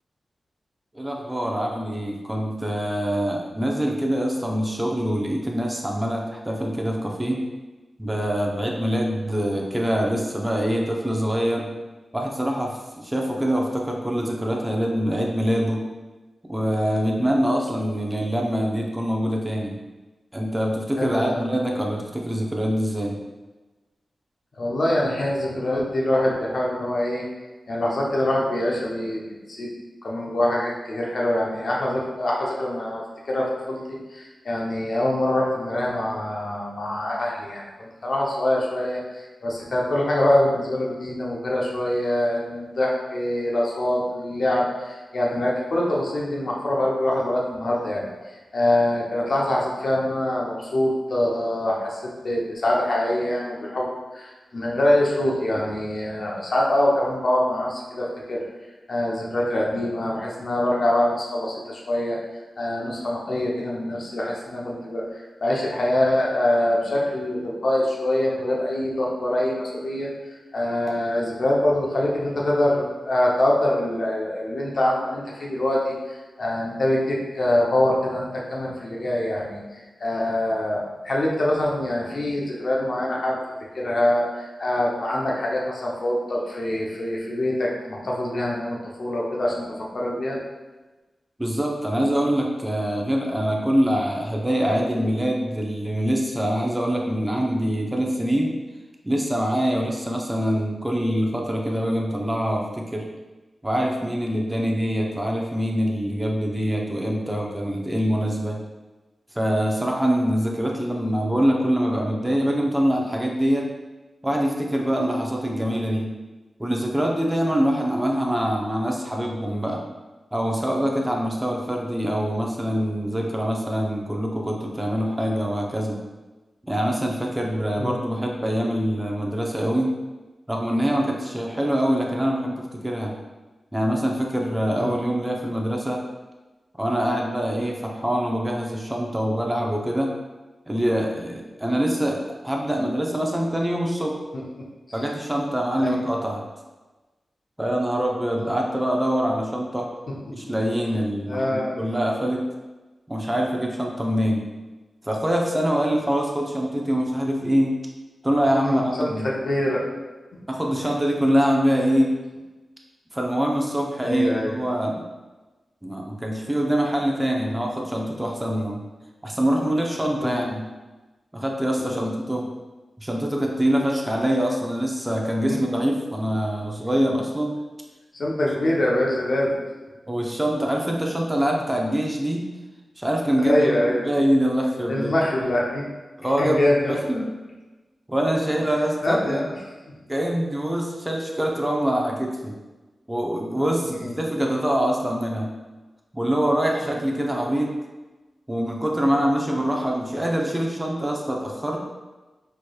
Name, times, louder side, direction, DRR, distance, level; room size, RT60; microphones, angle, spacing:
voice 1, 0.9-7.4 8.0-11.7 12.1-15.8 16.5-19.8 20.3-23.2 91.4-98.5 99.0-103.0 103.6-108.6 109.3-113.7 114.2-116.1 116.6-119.8 120.3-126.0 126.7-129.9 130.5-133.1 133.7-136.0 136.8-140.1 140.7-144.2 144.9-146.4 147.6-149.9 150.3-152.4 153.1-154.4 155.0-157.8 158.2-159.3 160.5-162.1 163.1-165.0 165.8-168.8 169.2-170.6 171.3-172.5 173.0-177.6 180.1-182.4 183.0-185.1 186.2-186.6 186.9-187.3 188.1-189.4 190.1-192.5 193.1-195.5 196.1-197.7 198.5-201.8, equal, 15° right, -1 dB, 0.6 m, -24 dB
voice 2, 21.0-21.4 24.6-27.2 27.7-29.7 30.0-33.0 33.3-33.8 34.1-48.1 48.5-58.4 58.9-62.2 62.6-70.1 70.5-83.4 83.7-90.4 127.8-128.0 134.7-135.0 144.3-144.6 145.8-146.0 148.4-148.6 151.3-151.7 154.0-154.1 158.6-159.9 164.0-164.6 170.2-170.4 171.9-172.0 178.1-179.6 183.4-184.1 184.9-185.9 186.4-187.2 189.0-189.5 193.9-194.1 196.9-197.0, left 1 dB, 65° left, -3 dB, 0.7 m, -24 dB
4.3 x 3.1 x 2.3 m, 1.2 s
cardioid pair, 55°, 0 cm